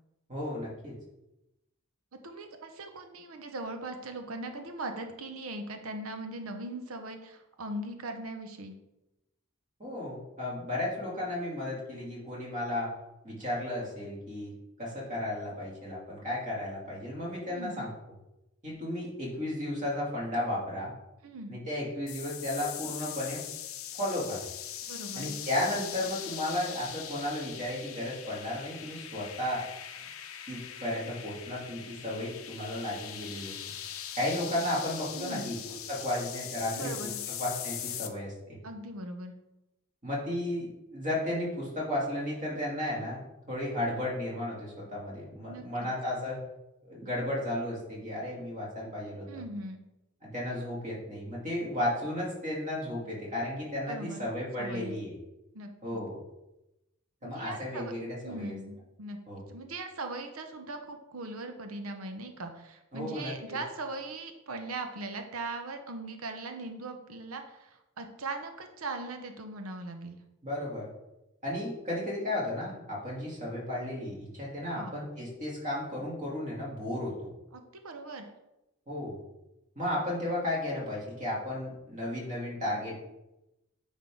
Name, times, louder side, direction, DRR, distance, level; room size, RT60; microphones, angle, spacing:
voice 1, 0.3-1.0 9.8-12.9 13.2-14.5 14.8-17.9 18.6-20.9 21.5-23.4 23.9-24.4 25.1-29.6 30.5-33.6 34.2-35.6 35.9-36.9 37.4-38.6 40.0-43.2 43.5-46.4 46.8-49.3 50.2-55.1 55.8-56.2 57.2-58.6 59.3-59.4 62.9-63.6 70.4-70.9 71.4-77.3 78.9-79.2 79.8-83.0, left 1 dB, 35° right, -5 dB, 2.6 m, -34 dB
voice 2, 2.2-8.8 17.5-17.9 21.2-21.6 24.8-25.4 35.1-35.5 36.7-37.2 38.6-39.3 45.4-45.7 49.3-49.8 53.9-54.3 54.6-55.0 55.5-55.7 57.2-57.9 58.2-59.2 59.5-70.2 74.7-75.0 77.5-78.3, right 2 dB, 85° right, 6 dB, 0.8 m, -40 dB
sound 1, 22.1-38.1, left 10 dB, 75° left, 0.6 m, -41 dB
9.6 x 3.7 x 3.7 m, 0.94 s
head